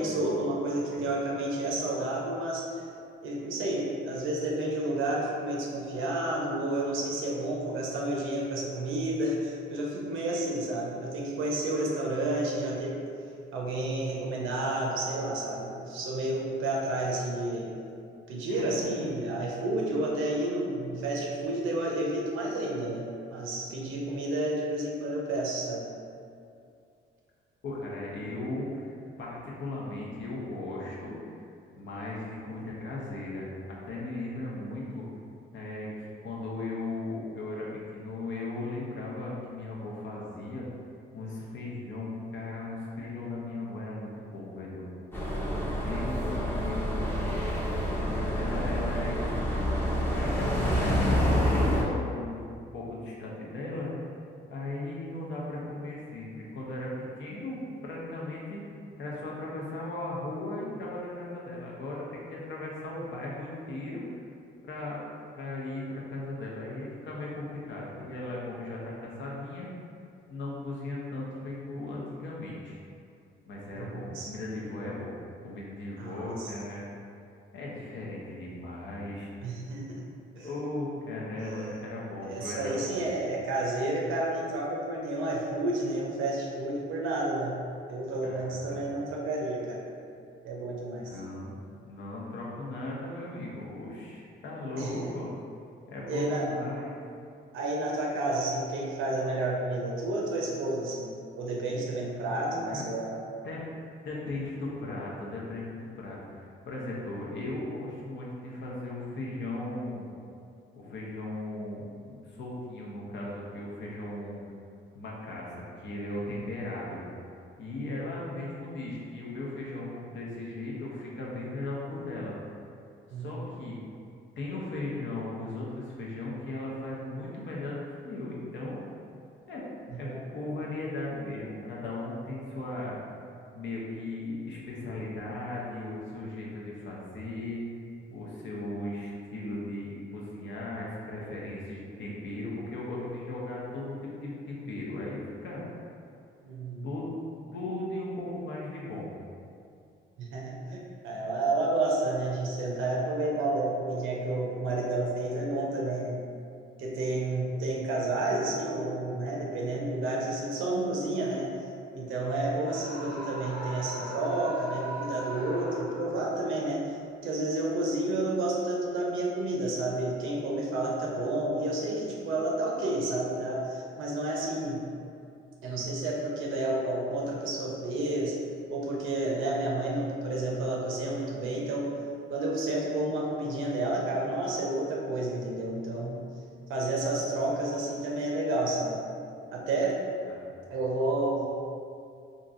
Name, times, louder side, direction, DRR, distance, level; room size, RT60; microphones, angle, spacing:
voice 1, 0.0-2.8 3.2-12.9 13.5-17.7 18.3-23.0 23.3-25.8 45.4-45.9 73.7-74.3 76.0-76.5 79.4-80.1 80.4-80.5 81.4-81.8 82.3-87.6 87.9-89.8 90.4-91.2 94.8-95.1 96.1-96.4 97.5-101.1 101.4-103.1 117.8-118.0 123.1-123.5 130.0-130.2 146.4-146.9 150.2-156.2 156.8-161.5 161.9-167.0 167.2-174.8 175.6-178.4 178.7-181.9 182.3-186.2 186.7-189.0 189.5-190.0 190.7-191.5, right 2 dB, 85° right, -3 dB, 0.6 m, -30 dB
voice 2, 18.5-18.8 27.6-31.2 31.7-35.1 35.5-40.7 41.1-44.9 45.7-47.1 48.0-49.2 49.8-53.9 54.5-58.6 59.0-64.1 64.7-65.0 65.4-69.7 70.3-72.8 73.4-76.9 77.5-79.3 80.4-83.1 88.2-88.8 91.0-95.3 95.9-97.0 102.4-102.8 103.4-103.6 104.0-106.4 106.7-110.1 110.8-114.4 114.9-117.0 117.6-122.3 123.2-123.8 124.4-128.8 129.5-129.6 130.0-133.0 133.5-137.7 138.1-145.6 146.8-147.1 147.5-149.1 190.3-190.5, left 2 dB, 65° left, -4 dB, 0.7 m, -37 dB
sound 1, 45.1-51.8, equal, 10° left, 0.6 m, -28 dB
Screaming, 162.6-166.3, right 1 dB, 45° left, 1.0 m, -39 dB
2.9 x 2.5 x 2.4 m, 2.4 s
cardioid pair, 90°, 20 cm